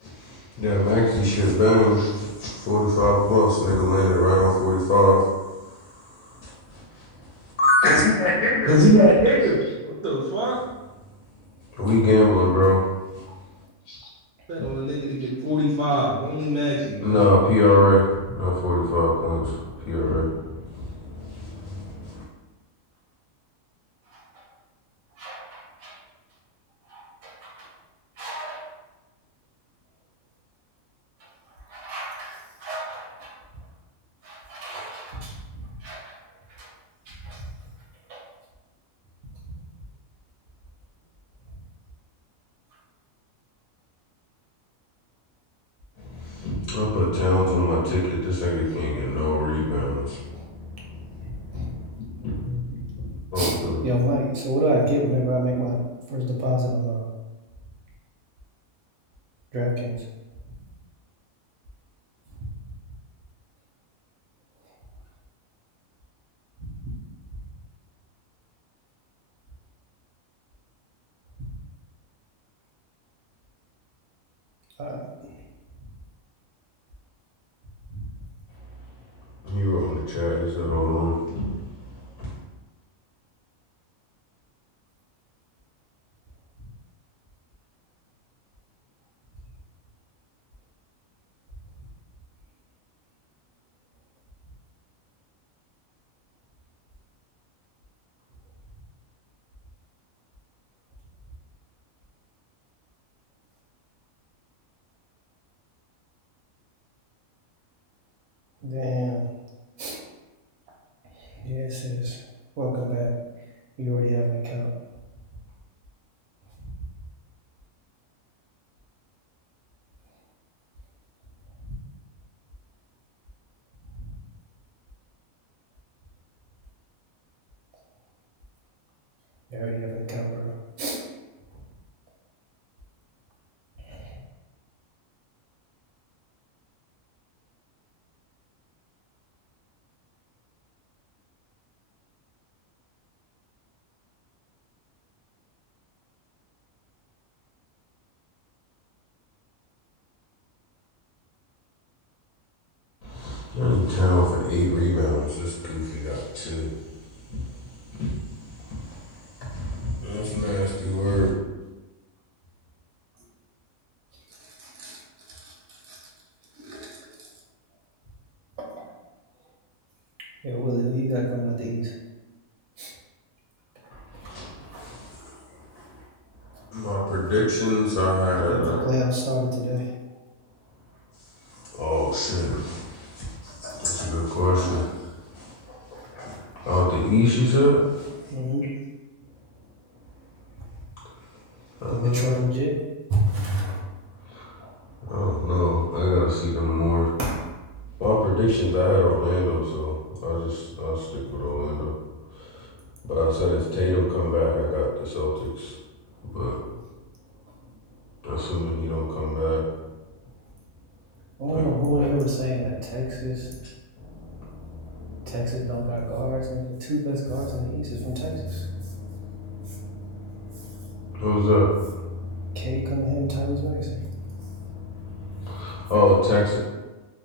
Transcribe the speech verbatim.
Yeah, Maxie shit bang. forty-five plus, nigga landed right on forty-five. Cause he had niggas. Cause he had niggas. What the fuck? We gambling, bro. Bet on a nigga to get forty-five. Only Maxie. No, P R A. Not forty-five points. P R A. I put Towns on my ticket. This nigga can't get no rebounds. Oh, yo, Mike, so what do I get whenever I make my first deposit on uh, DraftKings? Uh, You wrote in the chat, he said, hold on. Damn. Yeah, it says, welcome back. You already have an account. You already have an account, bro. In town for eight rebounds. This goofy got two. That's nasty word. Yeah, Willie, who you got coming with these? My predictions, I had. The playoffs started today. Oh shit. That's a good question. Oh, the East, you said? Mm-hmm. Uh, Detroit legit? Oh, no. I gotta see them more. My predictions, I had Orlando, so I just, I'll stick with Orlando. But I said if Tatum come back, I got the Celtics. But assuming he don't come back. I don't know who they were saying that Texas. Texas don't got guards, and the two best guards in the East is from Texas. Who's that? Cade Cunningham, Tyrese Maxey. Oh, Texas.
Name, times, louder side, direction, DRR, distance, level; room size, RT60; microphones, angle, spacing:
voice 1, 0.0-5.3 6.2-7.0 7.6-8.7 11.8-12.8 13.1-13.2 13.9-14.1 14.6-14.8 17.0-18.1 18.3-22.2 46.1-50.4 50.7-53.8 79.4-81.5 82.2-82.3 153.0-156.7 157.3-157.5 157.9-158.1 158.6-159.0 159.4-161.3 174.2-175.3 175.7-175.8 176.7-178.8 181.8-185.1 185.3-185.7 186.1-186.4 186.6-188.2 191.8-192.4 194.3-194.5 195.1-197.1 198.0-199.9 200.2-201.9 202.3-202.7 203.1-205.7 206.3-206.5 208.2-209.6 211.5-211.7 212.0-212.1 214.0-215.7 217.6-222.8 223.2-223.8 224.2-226.6, left 1 dB, 75° left, -5 dB, 1.0 m, -24 dB
voice 2, 8.7-10.6 14.5-17.2, equal, 60° right, -6 dB, 0.5 m, -21 dB
voice 3, 24.1-24.4 25.2-26.0 26.9-27.7 28.2-28.7 31.7-33.4 34.2-36.2 36.6-36.7 37.1-37.4 38.1-38.2 50.4-50.5 51.5-51.7 53.3-55.8 56.1-57.1 59.5-60.0 66.7-66.9 74.8-75.3 77.9-78.0 108.6-109.3 109.8-110.0 111.2-112.2 112.6-113.2 113.8-114.7 129.5-131.0 133.9-134.2 164.6-165.0 165.3-165.5 165.9-166.0 166.6-167.0 168.6-168.9 170.4-171.9 172.8-172.9 174.7-174.9 178.5-179.9 188.3-188.7 191.9-192.8 193.1-193.8 197.2-197.4 211.4-213.5 215.3-218.6 222.5-224.0, equal, 80° right, -1 dB, 1.0 m, -28 dB
2.7 x 2.1 x 2.6 m, 1.1 s
omnidirectional pair, 1.4 m